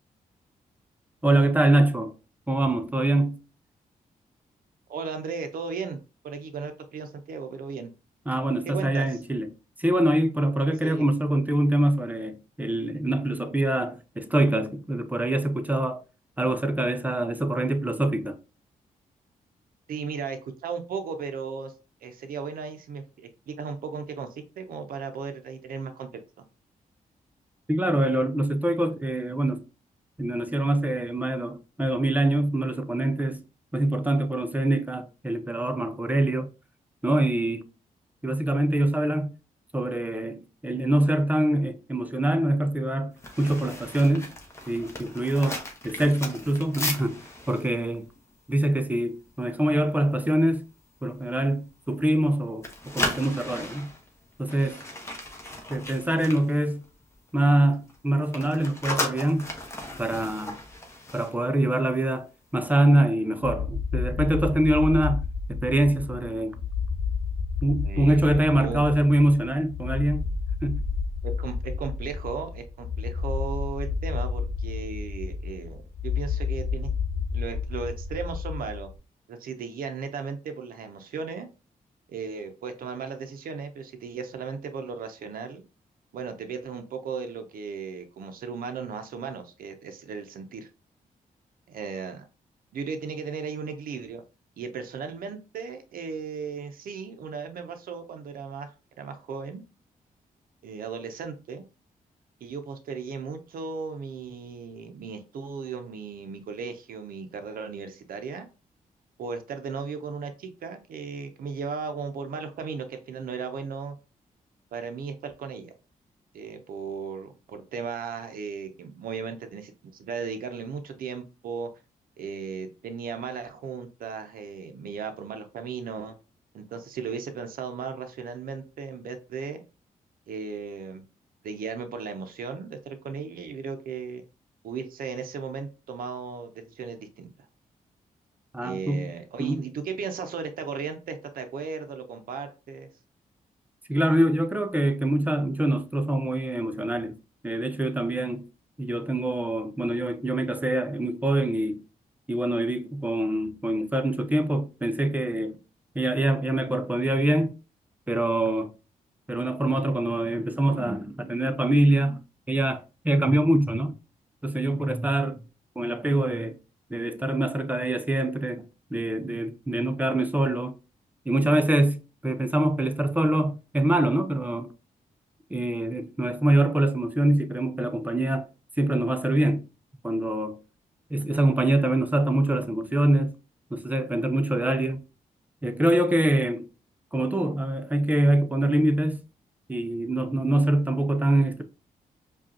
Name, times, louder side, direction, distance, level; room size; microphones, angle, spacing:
voice 1, 1.2-2.1 2.5-3.4 8.3-9.5 9.8-16.0 16.4-18.4 27.7-29.6 30.2-33.4 33.7-36.5 37.0-37.7 38.2-39.3 39.7-44.3 44.7-48.1 48.5-50.6 51.0-53.9 54.4-54.8 55.7-56.8 57.3-59.5 60.0-60.6 61.1-62.3 62.5-65.2 65.5-66.6 67.6-70.2 70.6-70.8 138.5-139.1 139.4-139.6 143.9-147.2 147.4-148.4 148.8-151.8 152.3-155.6 155.9-157.5 158.1-158.7 159.3-164.0 164.4-165.4 165.8-166.6 166.9-168.7 168.9-170.8 171.3-174.7 175.5-178.5 178.8-179.7 180.0-180.6 181.1-183.3 183.7-185.0 185.6-186.7 187.1-189.2 189.7-191.6, right 1 dB, 10° right, 0.5 m, -24 dB
voice 2, 4.9-6.0 6.2-7.9 8.7-9.2 10.8-11.0 19.9-21.7 22.0-26.1 67.8-68.8 71.2-76.9 77.3-78.9 79.3-81.5 82.1-85.6 86.1-90.7 91.7-92.3 92.7-94.2 94.6-98.7 99.0-99.6 100.6-101.6 102.4-108.5 109.2-113.9 114.7-115.7 116.3-121.7 122.2-126.1 126.5-129.6 130.3-131.0 131.4-134.2 134.6-137.3 138.6-142.9 181.2-181.4, right 5 dB, 80° right, 0.6 m, -36 dB
sound 1, 43.2-49.3 49.6-49.8 50.2-50.5 51.0-52.3 52.5-57.3 57.6-62.1 62.3-62.6, left 1 dB, 20° left, 0.9 m, -36 dB
sound 2, 63.4-79.0, left 5 dB, 55° left, 0.8 m, -31 dB
5.0 x 2.3 x 2.7 m
cardioid pair, 100°, 15 cm